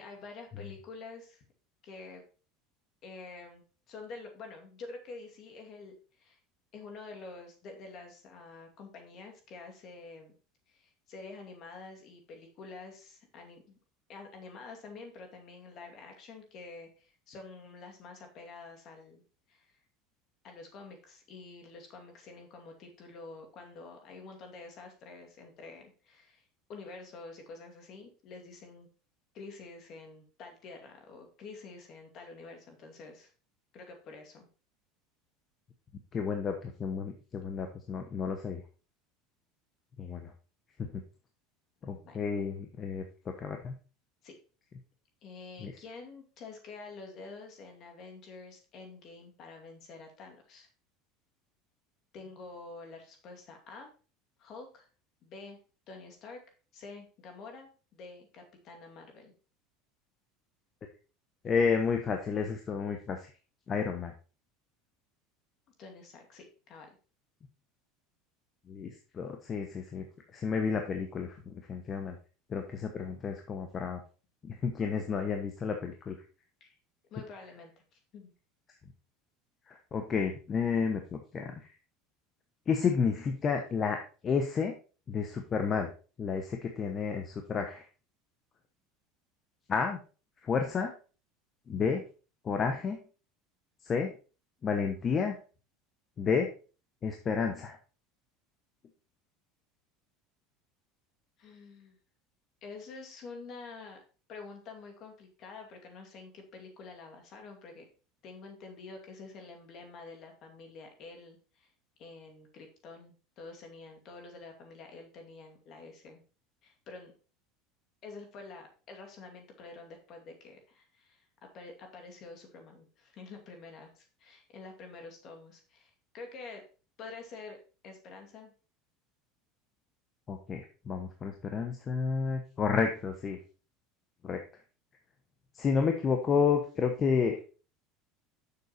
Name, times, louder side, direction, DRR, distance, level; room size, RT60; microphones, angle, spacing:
voice 1, 0.0-1.4 1.8-2.2 3.0-6.4 6.7-10.3 10.7-13.8 14.1-19.8 20.4-28.9 29.3-33.3 33.7-34.5 41.8-42.2 44.2-44.3 45.2-50.7 52.1-53.9 54.4-54.9 55.2-55.6 55.9-56.4 56.7-59.3 65.8-66.9 71.4-71.5 76.6-76.8 77.1-78.3 101.4-102.0 102.6-104.0 104.3-107.9 108.2-111.7 112.0-116.2 116.6-117.1 118.0-126.6 127.0-127.6 127.8-128.5, left 3 dB, 45° left, 3 dB, 2.5 m, -48 dB
voice 2, 36.1-38.6 40.0-40.3 40.8-41.0 41.8-43.0 43.4-43.7 45.6-45.7 61.4-63.3 63.7-64.1 68.7-70.0 70.3-71.4 71.7-72.2 72.5-74.0 74.4-76.2 79.7-81.6 82.7-84.0 84.2-84.7 85.1-85.9 86.2-87.8 89.7-90.0 90.4-91.0 91.7-92.0 92.4-93.0 93.8-94.1 94.6-95.4 96.2-96.5 97.0-97.8 130.3-133.4 134.2-134.4 135.5-137.4, left 5 dB, 30° left, 5 dB, 1.0 m, -31 dB
6.9 x 6.4 x 4.3 m, 0.36 s
supercardioid pair, 130°, 0 cm